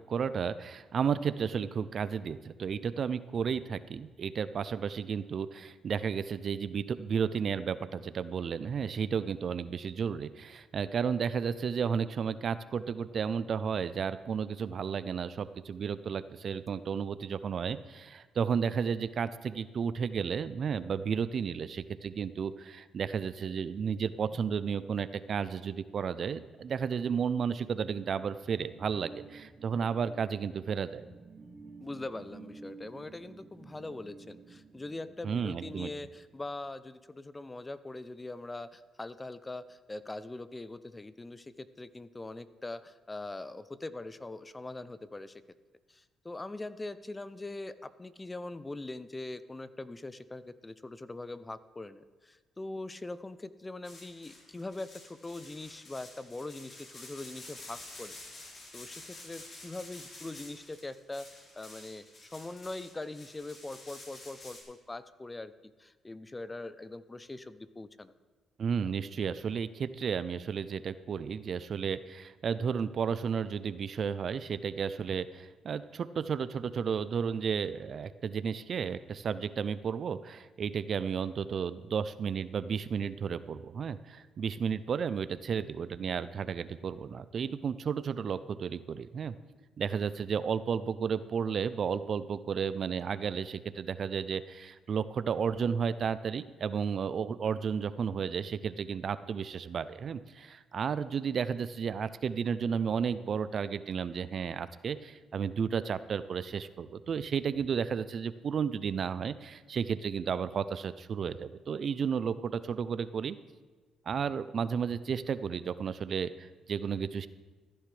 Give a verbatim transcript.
করাটা আমার ক্ষেত্রে আসলে খুব কাজে দিয়েছে। তো এইটা তো আমি করেই থাকি। এইটার পাশাপাশি কিন্তু দেখা গেছে যে এই যে বিত বিরতি নেয়ার ব্যাপারটা যেটা বললেন, হ্যাঁ? সেইটাও কিন্তু অনেক বেশি জরুরি। অ্যা কারণ দেখা যাচ্ছে যে অনেক সময় কাজ করতে, করতে এমনটা হয় যে আর কোনো কিছু ভাল লাগে না। সবকিছু বিরক্ত লাগতেছে এরকম একটা অনুভূতি যখন হয়, তখন দেখা যায় যে কাজ থেকে একটু উঠে গেলে, হ্যাঁ? বা বিরতি নিলে সেক্ষেত্রে কিন্তু দেখা যাচ্ছে যে নিজের পছন্দনীয় কোনো একটা কাজ যদি করা যায়, দেখা যায় যে মন মানসিকতাটা কিন্তু আবার ফেরে, ভাল লাগে। তখন আবার কাজে কিন্তু ফেরা যায়। বুঝতে পারলাম বিষয়টা এবং এটা কিন্তু খুব ভালো বলেছেন। যদি একটা হুম, বিরতি একদম, নিয়ে একদম। বা যদি ছোট, ছোট মজা করে যদি আমরা হালকা, হালকা অ্যা কাজগুলোকে এগোতে থাকি কিন্তু সেক্ষেত্রে কিন্তু অনেকটা আ হতে পারে স সমাধান হতে পারে সেক্ষেত্রে। তো আমি জানতে চাচ্ছিলাম যে আপনি কি যেমন বললেন যে কোনো একটা বিষয় শেখার ক্ষেত্রে ছোট, ছোট ভাগে ভাগ করে নেন। তো সেরকম ক্ষেত্রে মানে আপনি কিভাবে একটা ছোট জিনিস বা একটা বড় জিনিসকে ছোট, ছোট জিনিসে ভাগ করেন? তো সেক্ষেত্রে কিভাবে পুরো জিনিসটাকে একটা আ মানে সমন্বয়কারী হিসেবে পরপর, পরপর, পরপর কাজ করে আরকি এই বিষয়টার একদম পুরো শেষ অবধি পৌঁছানো? হুম, নিশ্চয়ই। আসলে এই ক্ষেত্রে আমি আসলে যেটা করি যে আসলে আ ধরুন পড়াশোনার যদি বিষয় হয় সেটাকে আসলে আ ছোট্ট, ছোট, ছোট, ছোট ধরুন যে একটা জিনিসকে একটা সাবজেক্ট আমি পড়বো, এইটাকে আমি অন্তত দশ মিনিট বা বিশ মিনিট ধরে পড়বো, হ্যাঁ? বিশ মিনিট পরে আমি ওইটা ছেড়ে দিব। ওইটা নিয়ে আর ঘাটাঘাটি করব না। তো এইরকম ছোট, ছোট লক্ষ্য তৈরি করি, হ্যাঁ? দেখা যাচ্ছে যে অল্প, অল্প করে পড়লে বা অল্প, অল্প করে মানে আগালে সেক্ষেত্রে দেখা যায় যে লক্ষ্যটা অর্জন হয় তাড়াতাড়ি এবং অ অর্জন যখন হয়ে যায় সেক্ষেত্রে কিন্তু আত্মবিশ্বাস বাড়ে, হ্যাঁ? আর যদি দেখা যাচ্ছে যে আজকের দিনের জন্য আমি অনেক বড় টার্গেট নিলাম যে হ্যাঁ, আজকে আমি দুই টা চ্যাপ্টার পড়ে শেষ করব। তো সেইটা কিন্তু দেখা যাচ্ছে যে পূরণ যদি না হয় সেক্ষেত্রে কিন্তু আবার হতাশা শুরু হয়ে যাবে। তো এইজন্য লক্ষ্যটা ছোট করে করি। আর মাঝে, মাঝে চেষ্টা করি যখন আসলে যেকোনো কিছু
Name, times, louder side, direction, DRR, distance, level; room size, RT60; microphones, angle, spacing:
voice 1, 0.0-31.1 35.2-35.9 68.6-89.3 89.8-113.4 114.1-117.3, right 6 dB, 55° right, 15 dB, 0.4 m, -33 dB
sound 1, 28.0-36.8, right 4 dB, 25° right, 0.9 m, -53 dB
voice 2, 31.8-45.4 45.9-68.1, left 2 dB, 20° left, 15 dB, 0.5 m, -42 dB
sound 2, 53.8-64.6, left 2 dB, 50° left, 3.9 m, -50 dB
15.0 x 10.0 x 3.3 m, 1.4 s
cardioid pair, 90°, 0 cm